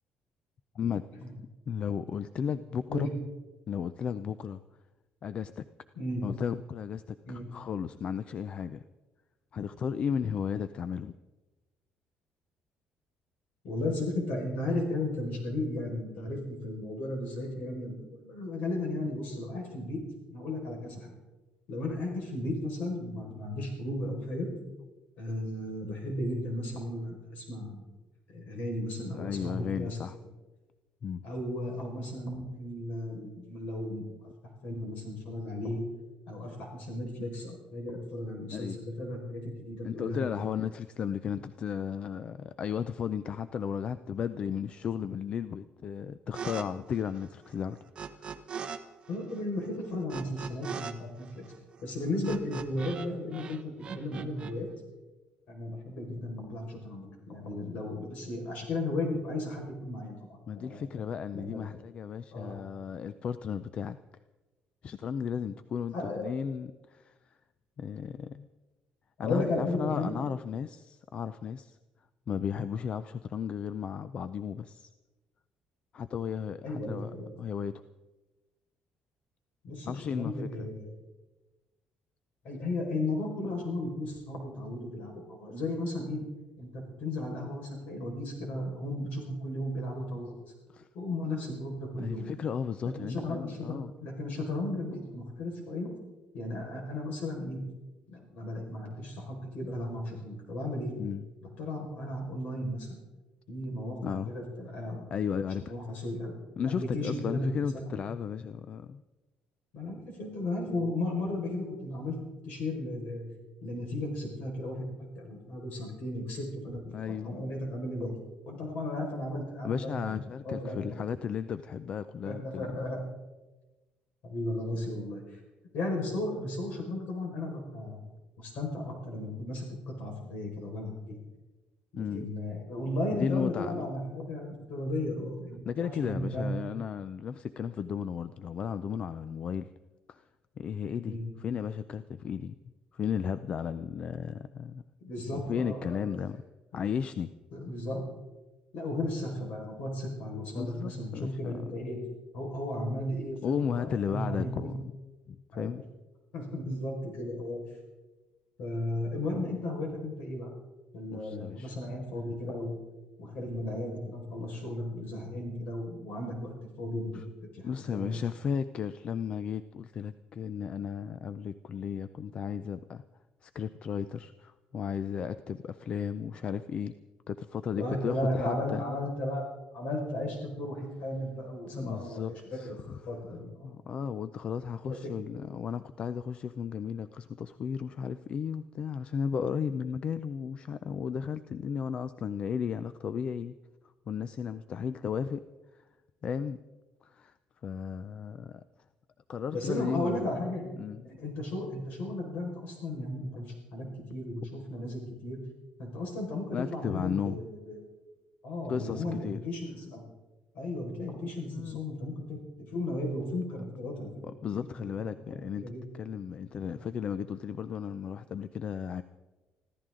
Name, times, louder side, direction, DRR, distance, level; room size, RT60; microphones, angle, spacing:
voice 1, 1.7-3.1 3.7-4.6 5.2-5.6 6.2-8.8 9.5-11.1 16.2-16.3 29.1-30.2 31.0-31.2 38.5-38.8 39.8-47.8 48.2-48.3 54.1-54.3 60.5-64.0 64.8-67.1 67.8-68.5 69.2-71.8 72.3-74.9 75.9-77.1 77.4-77.8 79.8-80.6 90.7-90.9 92.0-93.9 101.0-101.2 104.0-104.3 105.1-105.7 106.6-109.0 116.9-117.3 119.6-122.9 132.0-132.4 133.2-133.9 135.7-139.7 140.1-140.2 140.6-142.6 142.9-144.8 145.3-146.4 146.7-147.3 150.6-151.9 153.4-154.9 155.3-155.8 161.1-161.7 167.1-167.2 167.6-173.0 173.4-176.9 177.3-178.8 181.7-183.1 183.6-193.5 194.1-195.4 196.2-196.6 197.0-197.3 197.6-198.6 199.3-200.4 200.8-201.0 206.5-207.4 208.7-209.4 211.5-211.8 214.4-215.7 215.9-219.0, left 7 dB, 40° left, 13 dB, 0.4 m, -34 dB
voice 2, 13.6-20.0 20.3-21.1 21.7-24.5 25.2-27.8 28.3-30.0 31.2-34.0 34.6-35.8 36.3-40.3 49.1-51.4 51.8-54.7 55.5-60.8 61.3-61.7 62.3-62.5 65.9-66.3 69.2-70.1 76.6-77.3 79.6-80.9 82.4-86.2 86.6-90.4 90.9-92.3 92.8-93.7 94.0-95.9 96.3-97.6 98.1-100.9 101.6-103.0 103.5-105.1 105.7-106.4 106.6-107.9 109.7-112.2 112.4-113.2 113.6-114.9 115.2-116.8 117.1-118.1 118.4-120.1 120.4-121.0 122.2-123.0 124.2-125.4 125.7-128.0 128.4-131.2 131.9-136.6 141.0-141.2 145.0-146.2 146.8-146.9 147.5-148.1 148.7-152.0 152.3-154.7 155.5-155.7 156.3-157.6 158.6-160.5 160.9-162.8 163.2-167.2 167.5-167.6 167.9-168.2 177.7-179.5 179.7-182.7 183.0-183.7 184.8-185.2 199.5-200.7 201.2-203.5 203.7-205.4 205.8-207.8 208.4-210.0 210.5-212.4 212.7-214.1 214.4-214.9 215.2-215.8 216.7-216.9, left 1 dB, 60° left, 1 dB, 5.1 m, -35 dB
sound 1, 46.3-46.6 46.9-48.8 49.0-53.1 53.3-54.5, right 7 dB, 35° right, 0.9 m, -40 dB
25.0 x 15.0 x 3.8 m, 1.2 s
cardioid pair, 160°, 3 cm